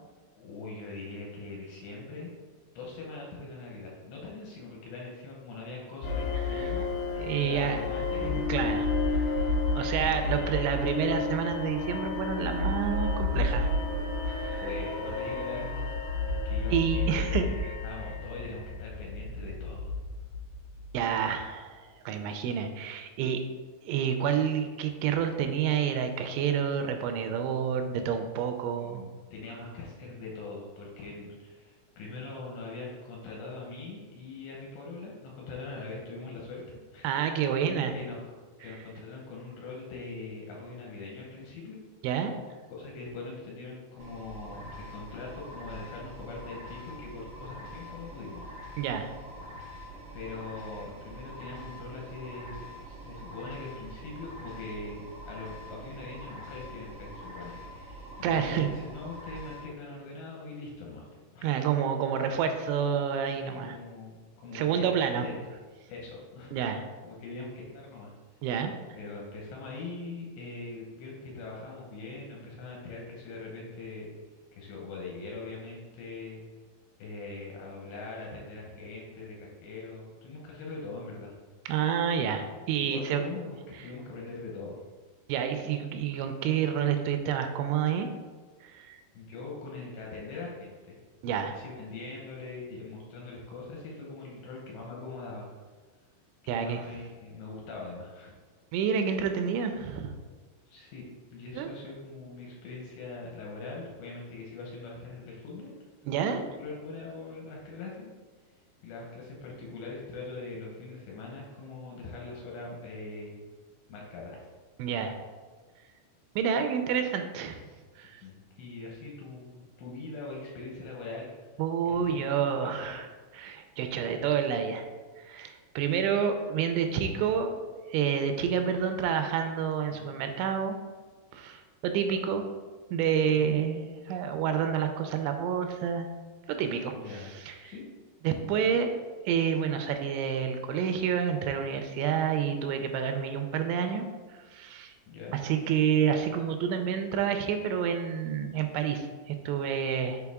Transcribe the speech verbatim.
Uy, yo diría que diciembre, dos semanas antes de la Navidad. No tan encima, porque tan encima como no habían cosas de cumpleaños, Y ya, como antes de cumpleaños. claro. O sea, los pre- las primeras semanas de diciembre fueron las más complejas. Fue, fue horrible, la verdad. Porque yo Y recuerdo que estábamos todos y teníamos que estar pendientes de todo. ya, me imagino. ¿Y, y cuál, qué, qué rol tenía? ¿Era cajero, reponedor, de todo un poco? Teníamos que hacer de todo, porque el- primero nos habían contratado a mí y a mi polola, nos contrataron a la vez, tuvimos la suerte Ah, qué de buena. que nos, que nos contrataron con un rol de apoyo navideño al principio, ¿Ya? cosa que después nos extendieron como el contrato, como para dejarnos por parte del tiempo, que por cosas de tiempo no pudimos. Ya. Pero primero teníamos un rol así de, se supone que al principio como que a los apoyos navideños nunca les piden fe, se supone. Entonces les Claro. dicen, no, ustedes mantengan ordenado y listo nomás, po. Ah, como, como refuerzo ahí nomás. Como, como Segundo gente plano. externa. Eso. Ya. Como que teníamos que estar nomás. Ya. Pero empezamos ahí, eh, vieron que trabajábamos bien, nos empezaron a enterar que si de repente, que si bodeguero obviamente, eh, a doblar, a atender a gente, de cajero. Tuvimos que hacer de todo en verdad. Ah, ya. Y Ocho se, años tuvimos que aprender de todo. ya, y, si, y con qué rol estuviste más cómodo ahí? Yo con el de atender a gente, Ya. así atendiéndole, y mostrándoles cosas, ese fue como el rol que más me acomodaba, que Ya más que. me, me gustaba además. Mira, qué entretenido. Sí, y eso ha sido como mi experiencia laboral. Obviamente que sigo haciendo las clases de fútbol, ¿Ya? por ahora hago las clases. Las clases particulares trato de los fines de semana como dejar las horas eh, marcadas. Ya. Mira, qué interesante. Mm. Y así tu, tu vida o experiencia laboral, ¿qué has Uy, tenido? yo. Yo he hecho de todo en la vida. Primero, bien de chico, eh, de chica, perdón, trabajando en supermercado. Lo típico de eh, guardando las cosas en la bolsa. Lo típico. Ya. ¿Sí? Después, eh, bueno, salí del colegio, entré a la universidad y tuve que pagarme yo un par de años. Ya. Así que, así como tú también trabajé, pero en, en París. Estuve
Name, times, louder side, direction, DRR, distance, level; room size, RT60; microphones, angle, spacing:
voice 1, 0.4-2.3 2.7-6.9 7.3-8.5 10.0-10.5 13.4-13.8 14.5-15.9 16.3-19.9 28.8-37.3 37.9-38.2 38.6-41.8 42.8-48.4 50.1-61.0 61.3-61.7 63.3-65.4 65.9-66.5 67.0-68.1 68.9-74.1 74.5-76.4 77.0-81.4 82.8-84.8 89.1-91.0 91.5-95.5 96.4-98.3 100.7-105.7 106.6-108.1 108.8-113.4 113.9-114.4 118.2-121.3 121.9-123.0 125.9-126.1 129.9-130.1 133.4-133.6 136.9-137.9 145.1-145.4, left 3 dB, 75° left, -2 dB, 3.0 m, -42 dB
sound 1, 6.0-21.3, left 3 dB, 50° left, 3.0 m, -31 dB
voice 2, 7.1-7.8 8.1-13.7 14.3-14.6 16.7-17.7 20.9-23.4 23.9-29.0 37.0-38.0 38.6-38.8 42.0-42.3 48.8-49.1 58.2-58.7 61.4-63.8 64.5-65.3 66.5-66.8 68.4-68.7 81.7-83.2 85.3-88.1 88.6-89.0 91.2-91.6 96.5-96.8 98.7-100.2 101.6-101.7 106.1-106.4 114.8-115.2 116.4-117.6 118.0-118.2 121.6-123.1 123.3-124.8 125.2-127.5 127.9-130.8 131.3-132.4 132.9-136.1 136.5-137.7 138.2-138.9 139.3-144.9 145.3-150.2, right 8 dB, 85° right, 6 dB, 2.8 m, -29 dB
sound 2, 44.0-59.6, equal, 55° right, 1.4 m, -45 dB
6.8 x 4.5 x 3.5 m, 1.4 s
omnidirectional pair, 5.3 m